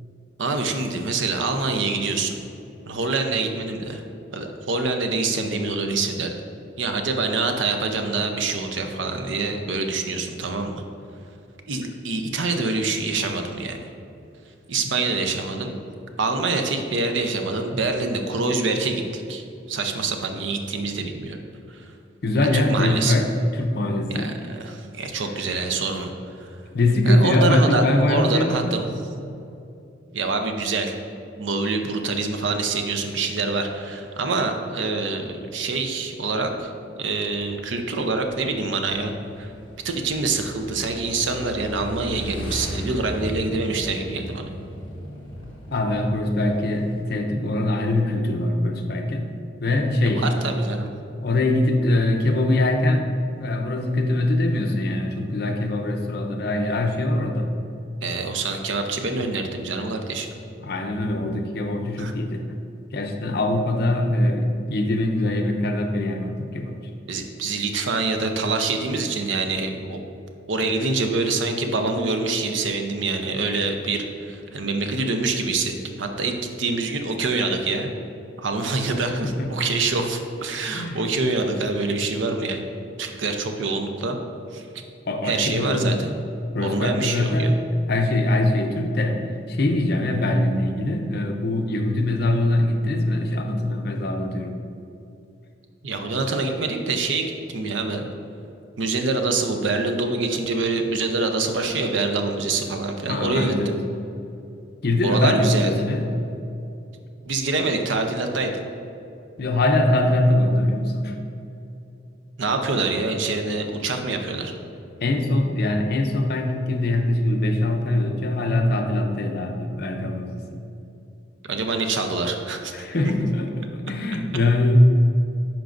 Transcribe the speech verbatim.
Abi şimdi mesela Almanya'ya gidiyorsun. Hollanda'ya gitmedim de. Hollanda'da istem emin ol öyle hissederdim. Ya acaba ne hata yapacağım da bir şey olacak falan diye böyle düşünüyorsun, tamam mı? İ- İ- İtalya'da böyle bir şey yaşamadım yani. İspanya'da yaşamadım. Almanya'da tek bir yerde yaşamadım. Berlin'de Kreuzberg'e gittik. Saçma sapan niye gittiğimizi de bilmiyorum. Güzel Türk yani Türk, mahallesi. Türk Türk mahallesi. Ya, ya çok güzel yani, sorma. Nesi Yani kötü ya? orada Ben, ben rahat, bayağı orada sevdim. rahattım. Ya abi güzel. Böyle brutalizmi falan hissediyorsun, bir şeyler var. Ama e, şey olarak, e, kültür olarak ne bileyim bana ya. Bir tık içim de sıkıldı. Sanki insanlar yani Almanya'ya gelmişsin. Bir gram nereye gidememişler gibi geldi bana. Ha, ben Kreuzberg'i sevdim. Orada ayrı bir kültür var Kreuzberg'in. Ve Ya şey, var tabii canım. oraya gidip e, kebabı yerken e, burası kötü kötü demiyorsun yani. Çok güzel kebap restoranları, her, her şey var orada. E, o sana kebapçı ben önerdim canım kardeşim. Aynen öyle. Oradaki kebapçı çok iyiydi. Gerçekten Avrupa'da e, yediğim en güzel yemeklerden biri yani oradaki kebapçı. Biz, biz Litvanya'da talaş yediğimiz için yani o- oraya gidince böyle sanki babamı görmüş gibi sevindim yani. Öyle bir yani memlekete dönmüş gibi hissettim. Hatta ilk gittiğimiz gün okey oynadık ya. Almanya'da okey şov. Okey oynadık abi, böyle bir şey var mı ya? Türkler çok yoğunlukla. A- Her şey var Açıkçası zaten. Olmayan bir Rosberg'de şey yok ya. zaten her şey her şey Türk'te. Şey diyeceğim ya Berlin'le ilgili. E, bu Yahudi mezarlığına gittiniz mi? Şey anlatın mezarlığı diyorum. Yahudi Anıtı'na gitmedik de şeye gittim ya ben. Müzeler Adası, bu Berlin Domu geçince böyle Müzeler Adası başlıyor ya, Bergama Müzesi falan filan. Oraya Aha, evet. gittim. Girdin mi? Oralar Ben gittim güzeldi. işte. Biz giremedik, tadilattaydık. Bir hala tadilatta mı biliyor musun? Ne yapıyorlar ya? İçeride uçak mı yapıyorlar? En son yani en son ben gittiğimde yaklaşık bir beş altı ay önce hala tadilattaydı abi Bergama Müzesi. Acaba ne çaldılar? Yani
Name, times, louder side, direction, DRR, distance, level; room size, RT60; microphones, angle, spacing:
voice 1, 0.4-2.4 2.9-4.0 4.3-6.3 6.8-10.8 11.7-13.9 14.7-15.8 16.2-21.4 21.7-21.8 22.5-23.2 24.1-26.1 26.4-26.5 27.1-28.8 30.1-30.9 31.4-39.5 39.8-44.5 50.0-50.9 58.0-60.3 62.0-62.1 67.1-70.0 70.5-77.9 78.4-82.6 83.0-84.2 84.5-84.6 85.2-86.1 86.6-87.6 95.8-98.1 98.8-103.7 105.0-105.7 107.2-108.5 112.4-114.5 121.5-122.7, right 3 dB, 80° right, 5 dB, 0.6 m, -25 dB
voice 2, 22.2-24.4 26.7-28.7 45.7-49.3 49.6-50.3 51.2-53.1 53.4-57.5 60.6-62.4 62.9-66.8 70.8-70.9 79.1-79.5 80.7-81.1 85.1-86.0 86.5-87.5 87.9-94.5 103.1-103.8 104.8-106.1 109.4-111.1 115.0-120.6 122.7-124.9, left 1 dB, 55° left, 4 dB, 0.6 m, -22 dB
Motorcycle / Engine, 37.3-47.0, equal, 25° left, 1.2 m, -37 dB
10.5 x 4.6 x 2.6 m, 2.7 s
head